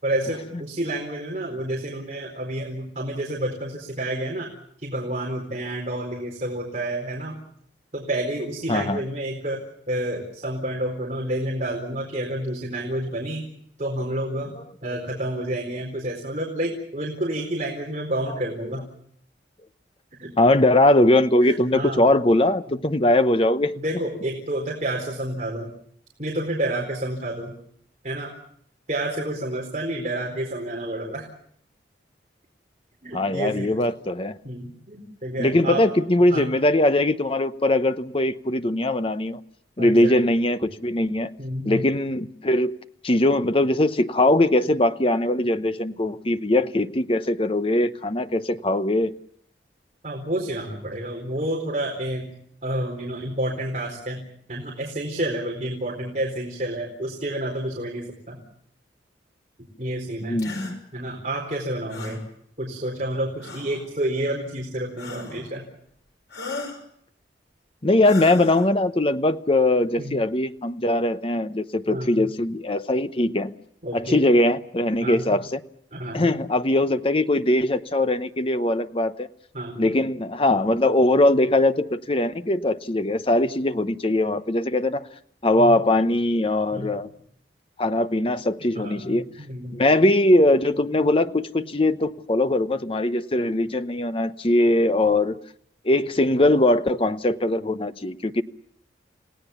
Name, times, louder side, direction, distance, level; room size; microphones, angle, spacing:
voice 1, 0.0-4.5 4.8-7.4 7.9-9.6 9.9-13.5 13.8-14.5 14.8-18.9 20.1-20.3 21.4-22.1 22.7-22.8 23.8-25.7 26.2-27.5 28.0-28.3 28.9-31.2 33.0-33.8 34.4-35.8 36.3-36.6 39.8-40.2 41.4-41.9 50.0-52.3 52.6-58.4 59.8-60.4 60.9-62.2 62.6-65.6 70.0-70.2 71.9-72.3 73.8-74.2 75.0-75.3 75.9-76.4 79.5-79.9 85.6-85.8 86.7-86.9 88.7-89.8, right 1 dB, 40° right, 4.3 m, -29 dB
voice 2, 8.7-9.0 15.0-15.1 20.4-23.8 33.1-34.4 35.4-39.4 39.8-41.3 41.7-42.7 43.0-49.1 60.2-60.8 67.8-73.5 73.9-75.6 76.1-79.3 79.8-85.0 85.4-87.1 87.8-89.3 89.7-95.4 95.8-98.4, left 1 dB, 30° left, 0.9 m, -21 dB
Male gasps, 60.4-60.8 61.9-62.2 63.4-63.9 65.0-65.5 66.3-66.8 68.0-68.7, left 3 dB, 85° left, 6.0 m, -36 dB
30.0 x 17.5 x 7.1 m
head